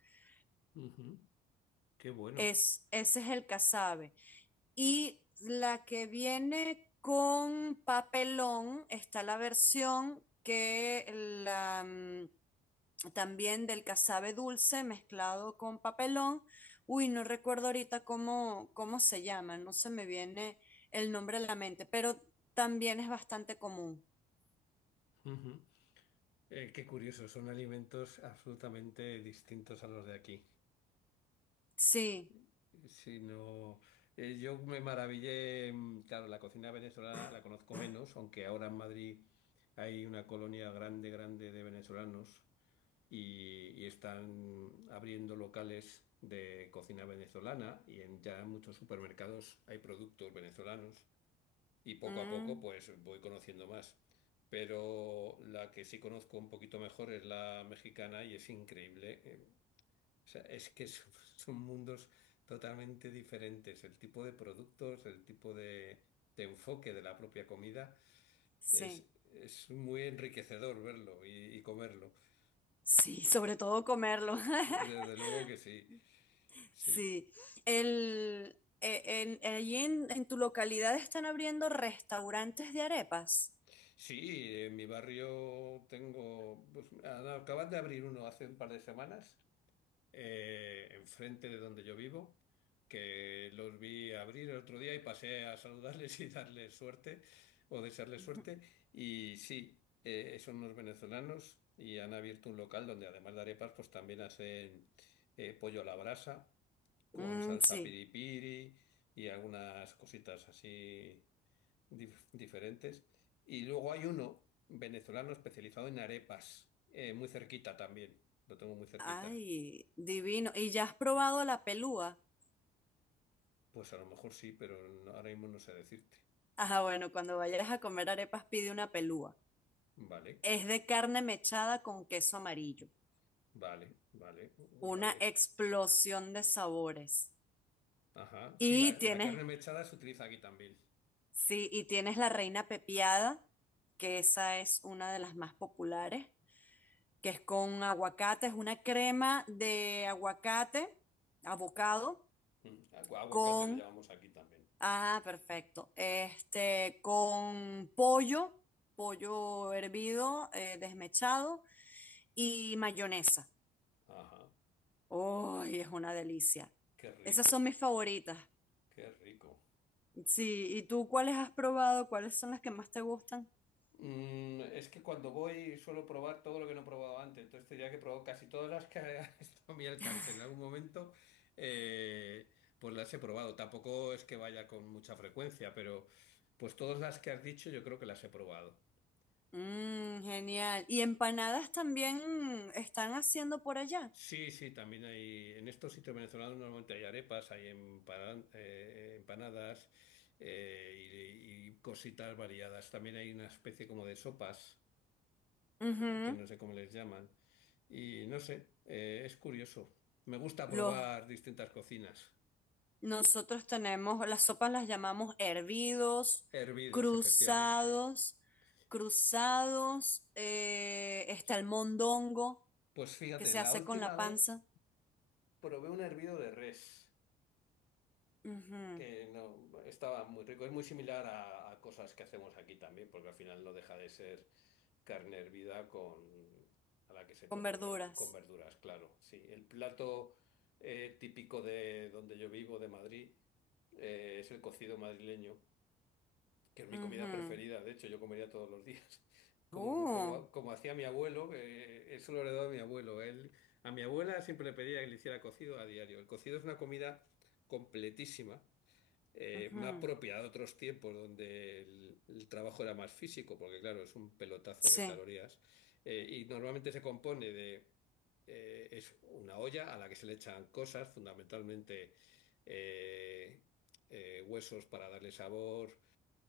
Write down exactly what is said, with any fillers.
Ujú. Qué bueno. Es, ese es el casabe. Y la que viene con papelón está la versión que la, mm, también del casabe dulce mezclado con papelón. Uy, no recuerdo ahorita cómo, cómo se llama, no se me viene el nombre a la mente, pero también es bastante común. Ujú. Eh, qué curioso, son alimentos absolutamente distintos a los de aquí. Sí, Si no, eh, yo me maravillé, mm, claro, la cocina venezolana la conozco menos, aunque ahora en Madrid hay una colonia grande, grande de venezolanos y, y están abriendo locales de cocina venezolana y en ya en muchos supermercados hay productos venezolanos y poco a poco mm, pues voy conociendo más. Pero la que sí conozco un poquito mejor es la mexicana y es increíble. eh, O sea, es que son son mundos totalmente diferentes. El tipo de productos, el tipo de, de enfoque de la propia comida es, sí. es muy enriquecedor verlo y, y comerlo. Sí, sobre todo comerlo. Desde luego que sí. Sí. Sí, el, eh, en, allí en, en tu localidad están abriendo restaurantes de arepas. Sí, en mi barrio tengo, pues ah, acaban de abrir uno hace un par de semanas, eh, enfrente de donde yo vivo, que los vi abrir el otro día y pasé a saludarles y darles suerte o desearles suerte. Y sí, eh, son unos venezolanos y han abierto un local donde además de arepas, pues también hacen eh, pollo a la brasa con Mm, salsa sí, piripiri y algunas cositas así dif- diferentes. Y luego hay uno venezolano especializado en arepas, eh, muy cerquita también, lo tengo muy cerquita. ay, divino. ¿Y ya has probado la pelúa? Pues a lo mejor sí, pero no- ahora mismo no sé decirte. Ajá, bueno, cuando vayas a comer arepas pide una pelúa. Vale, Es de carne mechada con queso amarillo. vale, vale, Una vale. explosión de sabores. Ajá, sí, Y la, la carne tienes, mechada se utiliza aquí también. sí, y tienes la reina pepiada, que esa es una de las más populares, que es con aguacate, es una crema de aguacate, avocado, Mm, agu- Aguacate le con, llamamos aquí también. ah, perfecto, este, con pollo, pollo hervido, eh, desmechado y mayonesa. Ajá, ¡Uy, es una delicia! qué Esas son rico, mis favoritas. qué rico. Sí, ¿y tú cuáles has probado? ¿Cuáles son las que más te gustan? Mm, es que cuando voy suelo probar todo lo que no he probado antes, entonces tendría que probar casi todas las que han estado a mi alcance en algún momento, eh, pues las he probado. Tampoco es que vaya con mucha frecuencia, pero pues todas las que has dicho yo creo que las he probado. Mm, genial. ¿Y empanadas también están haciendo por allá? Sí, sí, también hay, en estos sitios venezolanos normalmente hay arepas, hay empana- eh, empanadas eh, y, y cositas variadas. También hay una especie como de sopas, que Ujú. no sé cómo les llaman. Y no sé, eh, es curioso. Me gusta Los, probar distintas cocinas. nosotros tenemos, las sopas las llamamos hervidos, Hervidos, efectivamente. cruzados, cruzados, eh, está el mondongo Pues que fíjate, se la hace con la última vez panza. probé un hervido de res, Ujú. que no estaba muy rico. Es muy similar a, a cosas que hacemos aquí también, porque al final no deja de ser carne hervida con a la que se Con pone con verduras. verduras, claro. Sí, el plato eh, típico de donde yo vivo, de Madrid, eh, es el cocido madrileño, que es mi comida Ujú. preferida. De hecho, yo comería todos los días. Como, Uh, como, como hacía mi abuelo, que eso lo heredó a mi abuelo. Él, a mi abuela siempre le pedía que le hiciera cocido a diario. El cocido es una comida completísima, eh, más ujú. propia de otros tiempos donde el, el trabajo era más físico, porque claro, es un pelotazo de Sí. calorías. Eh, y normalmente se compone de, eh, es una olla a la que se le echan cosas, fundamentalmente eh, eh, huesos para darle sabor,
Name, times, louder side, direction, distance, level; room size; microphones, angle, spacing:
voice 1, 0.7-1.3 2.0-2.5 25.2-25.7 26.0-26.1 26.5-30.5 32.7-39.3 39.8-42.4 43.1-51.0 51.9-53.9 54.5-59.5 60.3-66.0 66.4-68.4 68.7-72.3 74.7-76.4 76.7-77.1 83.7-89.3 90.1-92.3 92.9-99.8 100.0-106.5 107.1-108.8 109.2-111.2 111.9-113.0 113.5-114.4 114.7-118.2 118.5-119.4 123.7-126.2 130.0-130.4 133.5-135.2 138.1-140.8 152.6-154.7 164.1-164.5 167.0-167.6 169.0-169.6 173.9-188.8 194.1-204.8 205.9-209.9 210.3-212.3 216.5-217.7 218.8-218.9 223.0-224.5 225.6-227.1 229.0-234.8 235.1-236.7 237.1-240.4 240.8-243.3 243.9-245.6 246.8-257.3 257.7-259.0 259.3-267.9 268.5-273.6 274.1-276.2, left 16 dB, 85° left, 0.5 m, -47 dB
voice 2, 2.4-4.4 4.8-5.1 5.4-6.8 7.0-10.2 10.4-12.3 13.0-22.2 22.6-24.0 31.8-32.3 37.1-37.3 37.7-37.9 52.0-52.6 68.7-69.0 72.9-75.5 76.5-78.5 78.8-83.5 107.1-107.9 119.0-122.1 126.6-129.3 130.4-132.9 134.8-137.2 138.6-139.4 141.4-143.4 144.0-146.3 147.2-150.9 151.4-152.2 153.3-153.8 154.8-158.5 159.0-163.4 165.1-166.7 167.3-168.4 170.2-173.5 180.0-180.4 189.5-194.1 205.8-206.4 210.7-211.0 213.0-216.4 216.9-218.3 218.9-222.6 223.4-224.6 228.4-229.0 237.5-238.2 246.9-247.5 249.7-250.4 259.7-260.0 264.8-265.2, left 3 dB, 10° left, 0.6 m, -36 dB
24.5 x 12.0 x 2.4 m
cardioid pair, 110°, 17 cm